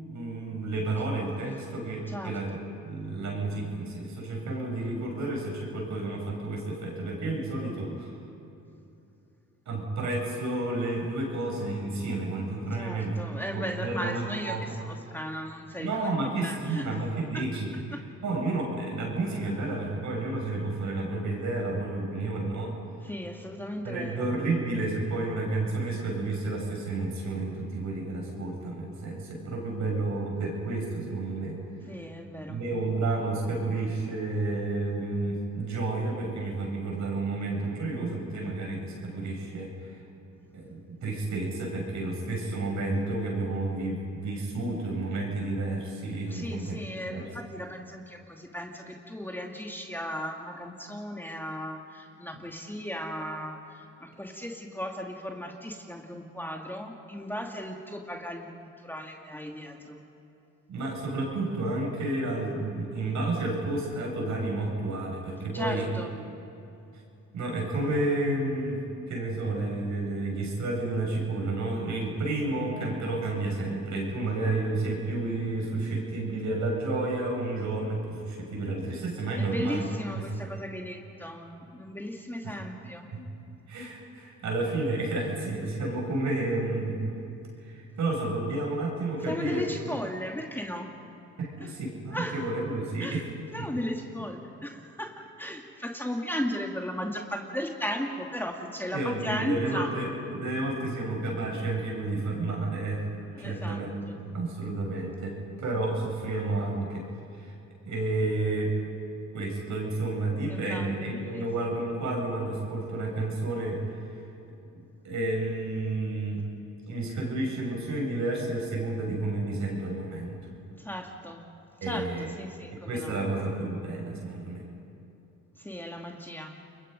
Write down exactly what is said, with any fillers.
Mhmm, le parole, il testo che che la Certo. la musica in sé. Sto cercando di ricordare se c'è qualcosa che m'ha fatto questo effetto, perché di solito apprezzo le due cose insieme contemporaneamente. Certo, eh beh, è normale, sono io che sono strana, non sei No, ma che strana, ma che dici? Poi ognuno ehm, la musica è bella perché poi ognuno se ne può fare la propria idea, la propria opinione, no? Sì, assolutamente Sarebbe vero. orribile se poi una canzone scaturisse la stessa emozione in tutti quelli che l'ascoltano, nel senso, è proprio bello per questo secondo me. Sì, è A vero. me un brano scaturisce, mhmm, gioia perché mi fa ricordare un momento gioioso, a te magari ti scaturisce, ehm, tristezza perché lo stesso momento che abbiamo vi vissuto in momenti diversi, in Sì, sì, contesti ehm, diversi. infatti la penso anch'io così. Penso che tu reagisci a una canzone, a una poesia, a qualsiasi cosa di forma artistica, anche un quadro, in base al tuo bagaglio culturale che hai dietro. Ma soprattutto anche al mhmm, in base al tuo stato d'animo attuale, perché poi Certo, no, è come, mhmm, che ne so, le le le gli strati di una cipolla, no, il primo ca però cambia sempre. Tu magari sei più suscettibile alla gioia, un giorno più suscettibile alla tristezza, ma è è normale bellissima perché questa cosa che hai detto, è un bellissimo esempio. alla fine grazie, siamo come mhmm, non lo so, dobbiamo un attimo Siamo delle capire cipolle, perché no? eh sì, anche volendo sì. Siamo delle cipolle. Facciamo piangere per la maggior parte del tempo, però se c'hai la Sì, vabbè, delle pazienza volte delle volte siamo capaci anche noi di far male, certamente, esatto. assolutamente, però soffriamo anche. E questo insomma Esatto, dipende. Quando guardo un bellissimo. quadro, quando ascolto una canzone, ehm, mi scaturisce emozioni diverse a seconda di come mi sento al momento. Certo, certo, sì, E sì, e come questa è no. la cosa più bella secondo me. Sì, è la magia.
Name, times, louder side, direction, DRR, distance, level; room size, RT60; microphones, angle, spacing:
voice 1, 0.0-2.6 2.8-8.1 9.7-13.2 13.5-14.7 15.8-22.7 23.8-31.6 32.5-40.0 40.5-46.8 47.1-47.3 60.7-65.9 67.3-79.9 80.1-80.2 82.4-82.6 83.1-83.2 83.7-87.1 87.6-89.7 91.4-93.3 93.6-93.7 98.9-103.0 103.4-103.9 104.2-107.1 107.3-107.5 107.8-108.8 109.3-113.8 115.0-116.4 116.9-120.4 121.8-122.3 122.7-124.6, right 2 dB, 65° right, -1 dB, 7.4 m, -31 dB
voice 2, 2.1-2.6 12.7-16.1 16.4-16.9 17.9-18.0 23.0-24.3 31.9-32.6 46.3-60.0 65.5-66.1 79.3-83.1 89.3-90.9 91.6-91.7 92.1-92.4 93.0-93.2 93.5-99.9 103.3-104.2 110.5-111.4 120.8-121.4 121.8-123.1 125.6-126.5, equal, 5° left, 1 dB, 2.4 m, -36 dB
30.0 x 21.0 x 5.3 m, 2.8 s
cardioid pair, 75°, 31 cm